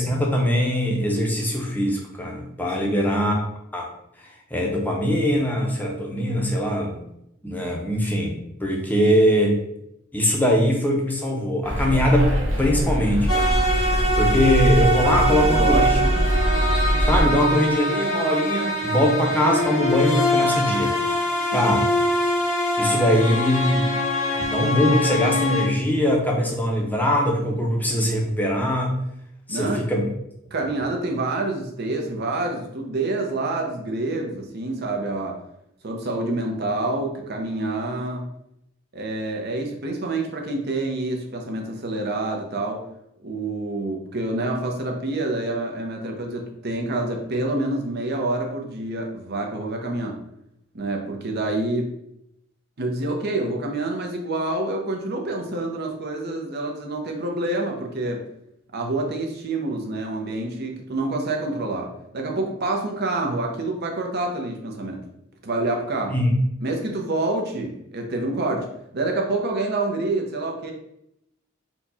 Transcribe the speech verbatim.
acrescenta também exercício físico, cara, para liberar a- é, dopamina, serotonina, sei lá, né, enfim, porque isso daí foi o que me salvou. A caminhada, principalmente, cara, porque eu vou lá, coloco um lanche, sabe, dou uma corridinha ali, uma horinha, volto pra casa, tomo um banho e começo o dia. Cara, isso daí dá um mundo que você gasta energia, a cabeça dá uma livrada, porque o corpo precisa se recuperar, você Não, fica. caminhada tem vários textos, tem vários estudos, desde lá dos gregos, assim, sabe? A, sobre saúde mental, que caminhar é, é isso, principalmente para quem tem isso, de pensamento acelerado e tal. O, porque eu, né, eu faço terapia, daí a, a minha terapeuta dizia, tu tem, cara, dizer, pelo menos meia hora por dia, vai pra rua, vai caminhar, né? Porque daí eu dizia, ok, eu vou caminhando, mas igual eu continuo pensando nas coisas. Ela dizia, não tem problema, porque a rua tem estímulos, né? Um ambiente que tu não consegue controlar. Daqui a pouco passa um carro, aquilo vai cortar a tua linha de pensamento. Tu vai olhar pro carro. Sim. Mesmo que tu volte, eh, teve um corte. Daí daqui a pouco alguém dá um grito, sei lá o quê.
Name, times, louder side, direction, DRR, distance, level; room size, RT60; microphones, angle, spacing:
voice 1, 0.0-3.9 4.5-7.0 7.4-8.3 8.6-9.6 10.1-12.3 12.6-13.5 14.2-16.0 17.0-21.0 21.5-21.9 22.8-23.9 24.4-28.9 29.5-30.0 30.6-30.7 66.1-66.3, equal, 10° left, -1 dB, 0.7 m, -22 dB
sound 1, 11.6-17.2, equal, 80° right, 1.0 m, -23 dB
sound 2, 13.3-25.7, equal, 90° left, 1.6 m, -23 dB
voice 2, 15.0-16.2 21.5-21.7 29.5-29.8 30.5-35.4 35.8-38.3 38.9-42.8 43.2-50.2 50.7-51.9 52.8-58.2 58.7-61.9 62.1-65.1 65.4-66.2 66.6-68.7 68.9-70.7, right 2 dB, 55° right, 2 dB, 0.8 m, -27 dB
4.4 x 2.3 x 4.1 m, 0.79 s
head